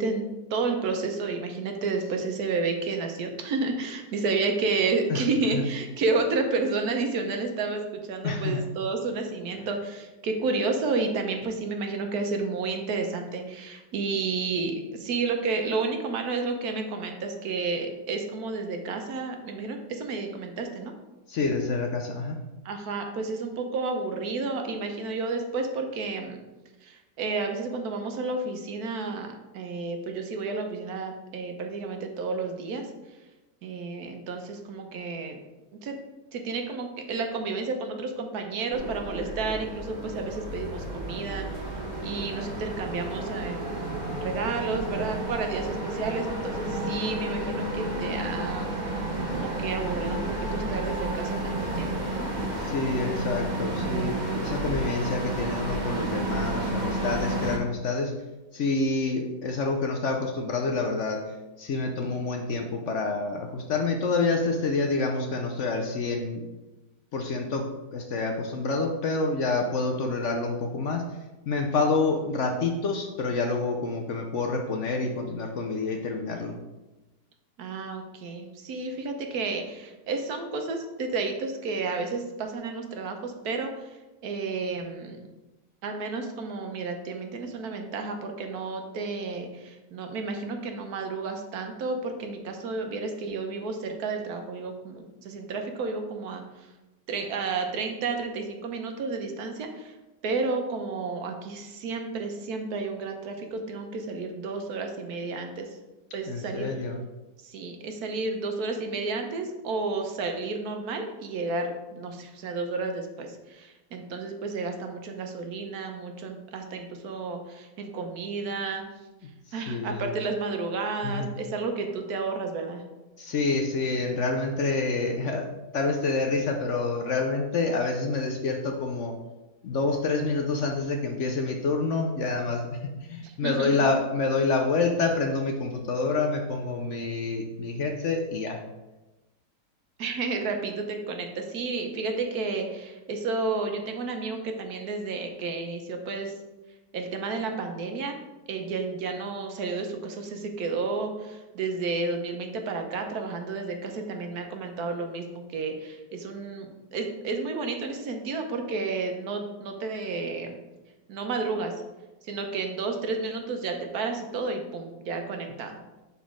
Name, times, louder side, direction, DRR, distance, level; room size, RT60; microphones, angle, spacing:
voice 1, 0.0-20.9 22.6-26.4 26.8-32.9 33.6-35.4 35.8-36.0 36.3-41.6 42.0-48.7 49.3-52.3 77.6-83.7 84.2-85.2 85.8-96.4 97.1-99.9 100.2-105.7 106.1-106.7 107.4-118.8 119.5-122.8 133.2-133.8 140.0-146.3 146.9-148.2 148.5-160.6 161.1-161.7 162.3-165.8, right 3 dB, 75° right, 5 dB, 1.3 m, -31 dB
voice 2, 8.2-8.6 21.3-22.4 52.6-58.1 58.5-61.2 61.6-66.5 67.1-71.0 71.5-76.5 106.2-107.0 119.6-120.1 121.0-121.3 123.2-125.5 125.7-129.1 129.6-132.7 133.1-138.6, left 3 dB, 60° left, 3 dB, 0.9 m, -27 dB
sound 1, 38.7-57.6, right 1 dB, 30° right, 1.1 m, -31 dB
6.0 x 4.1 x 4.8 m, 1.1 s
omnidirectional pair, 1.7 m